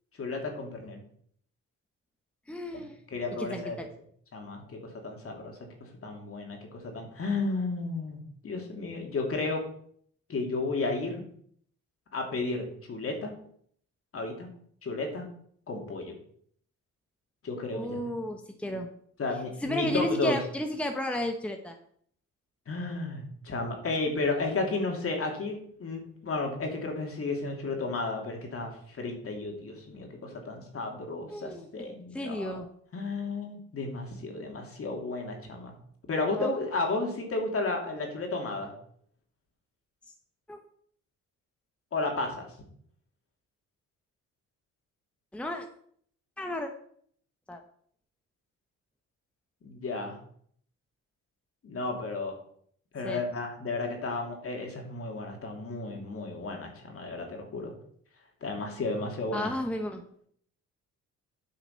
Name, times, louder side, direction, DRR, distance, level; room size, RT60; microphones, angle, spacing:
voice 1, 0.2-1.0 2.7-3.8 4.3-9.7 10.3-11.3 12.1-13.3 14.1-14.5 14.8-15.3 15.7-16.1 17.4-18.0 19.2-20.4 22.7-32.6 32.9-35.7 36.1-38.7 41.9-42.5 49.6-50.2 51.6-52.3 52.9-57.7 58.4-59.5, left 3 dB, 50° left, 2 dB, 2.7 m, -33 dB
voice 2, 2.5-3.0 3.4-3.9 17.7-18.9 19.6-21.7 31.3-31.7 32.1-32.7 36.4-36.5 40.5-40.6 45.3-45.7 46.4-46.7 47.5-47.6 53.0-53.2 59.3-60.0, left 1 dB, 5° left, 4 dB, 0.9 m, -33 dB
9.0 x 5.6 x 5.7 m, 0.63 s
cardioid pair, 90°, 30 cm